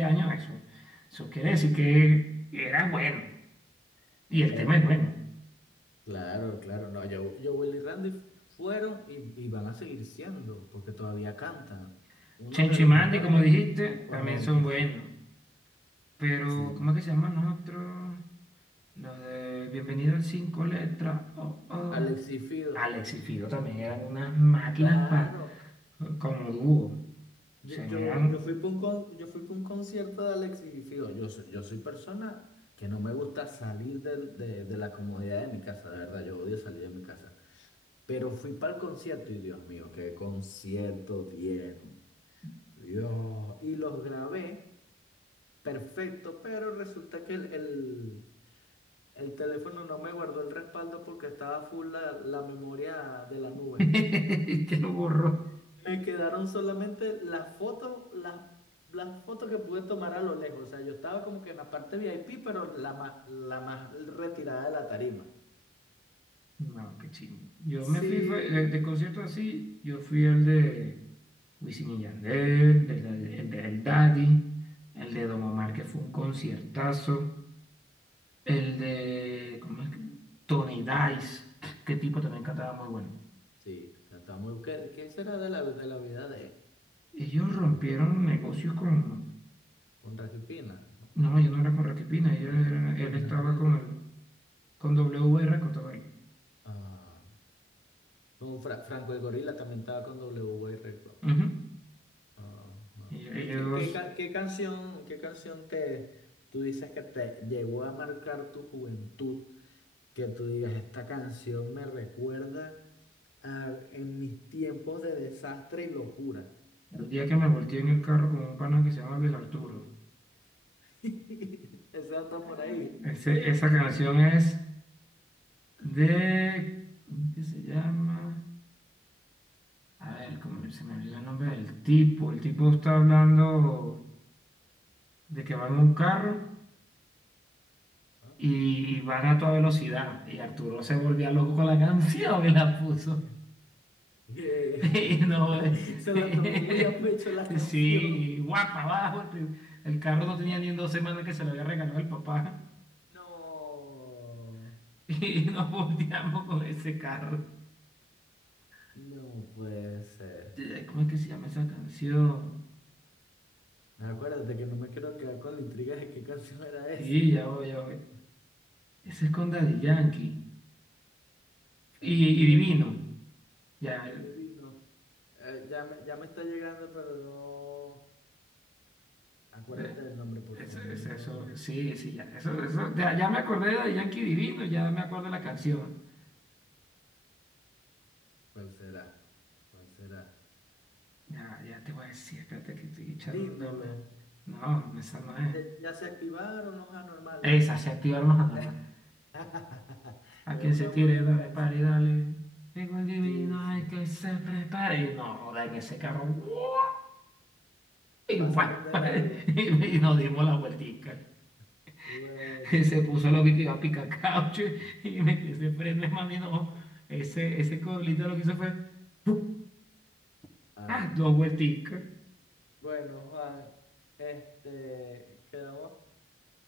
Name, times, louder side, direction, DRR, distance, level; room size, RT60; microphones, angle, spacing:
voice 1, 0.0-2.3 2.5-3.3 4.3-5.1 12.5-15.1 16.2-18.2 19.0-22.1 22.7-25.3 26.0-27.0 27.7-28.4 42.4-42.5 53.8-55.4 66.6-71.0 71.6-74.5 74.9-77.3 78.5-80.2 80.5-83.1 87.1-89.3 91.1-94.0 94.8-96.1 101.2-101.6 103.1-103.9 116.9-119.8 122.6-124.6 125.8-126.7 127.1-128.4 130.0-134.0 135.3-136.4 138.4-143.3 144.8-145.8 146.1-146.9 147.5-152.6 155.1-157.5 160.6-162.6 167.0-168.0 169.0-170.4 172.0-173.0 173.8-174.3 179.7-179.9 180.5-186.0 191.3-193.9 194.5-195.6 197.4-198.8 200.5-202.4 202.7-207.0 208.3-211.2 212.0-216.7 217.1-218.8 219.3-219.5 220.9-222.1, equal, 5° right, 1 dB, 1.4 m, -27 dB
voice 2, 4.5-5.1 6.1-8.2 8.6-11.9 12.4-13.5 13.9-14.9 16.5-16.9 21.9-22.8 24.8-25.5 27.6-32.4 32.8-37.7 38.1-41.9 42.8-44.6 45.6-48.2 49.1-53.8 55.8-58.4 58.9-65.3 67.8-68.7 83.6-86.6 87.5-87.6 90.0-91.1 92.5-92.6 93.0-93.8 96.6-97.2 98.4-101.1 102.4-103.1 103.4-106.1 106.5-109.5 110.2-112.7 113.4-116.5 121.0-121.6 121.9-123.0 125.8-125.9 138.2-138.4 144.3-145.0 145.5-148.2 150.2-150.6 153.1-154.8 158.9-160.5 164.0-167.1 172.0-172.5 174.1-174.7 175.4-178.0 179.5-181.5 188.5-189.1 189.7-190.3 193.2-194.1 195.5-197.6 198.5-198.7 199.3-201.8 203.2-203.9 208.4-209.4 212.1-212.8 220.8-221.1 222.8-223.7 224.2-225.9, left 2 dB, 90° left, 4 dB, 1.3 m, -37 dB
18.5 x 12.5 x 3.6 m, 0.80 s
head